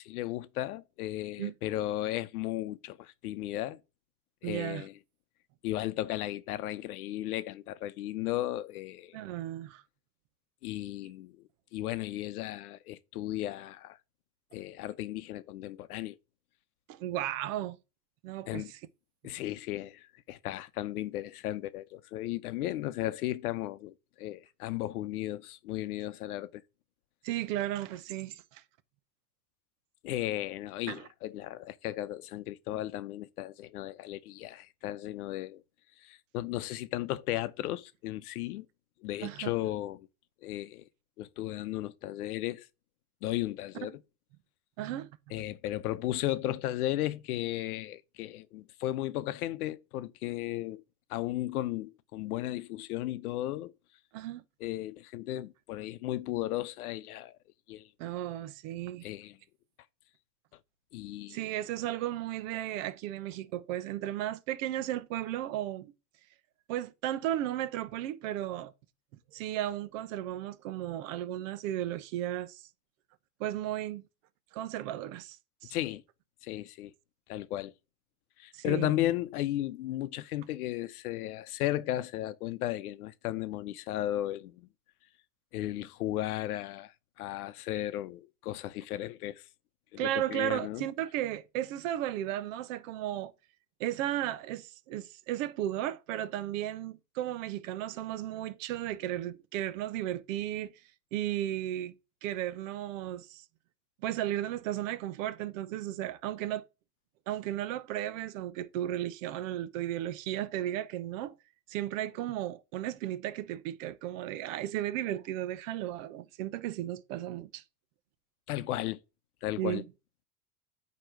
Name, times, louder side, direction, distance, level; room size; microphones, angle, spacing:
voice 1, 0.0-3.8 4.4-4.9 5.6-9.2 10.6-11.4 11.7-14.0 14.5-16.2 18.5-18.7 19.2-26.6 30.0-35.6 36.0-38.7 39.0-40.1 40.4-40.9 41.2-42.7 43.2-44.0 45.3-50.8 51.1-53.7 54.6-57.3 57.7-57.9 59.0-59.4 60.9-61.4 75.7-76.0 76.4-76.9 77.3-77.7 78.4-84.7 85.5-86.9 87.2-89.4 89.9-90.8 118.5-119.0 119.4-119.8, left 14 dB, 75° left, 0.7 m, -35 dB
voice 2, 4.4-4.9 9.1-9.8 16.9-17.8 18.2-18.8 19.2-19.3 27.2-28.6 30.9-31.0 39.2-39.5 43.8-43.9 44.8-45.5 54.1-54.4 58.0-59.1 61.3-65.9 66.7-68.7 69.3-72.7 73.4-74.0 74.5-75.8 78.5-79.0 90.0-93.3 93.8-100.7 101.1-101.9 102.2-103.4 104.0-106.6 107.3-111.3 111.7-117.6 119.6-119.8, right 13 dB, 60° right, 0.9 m, -35 dB
9.0 x 3.1 x 5.0 m
hypercardioid pair, 120°, 45 cm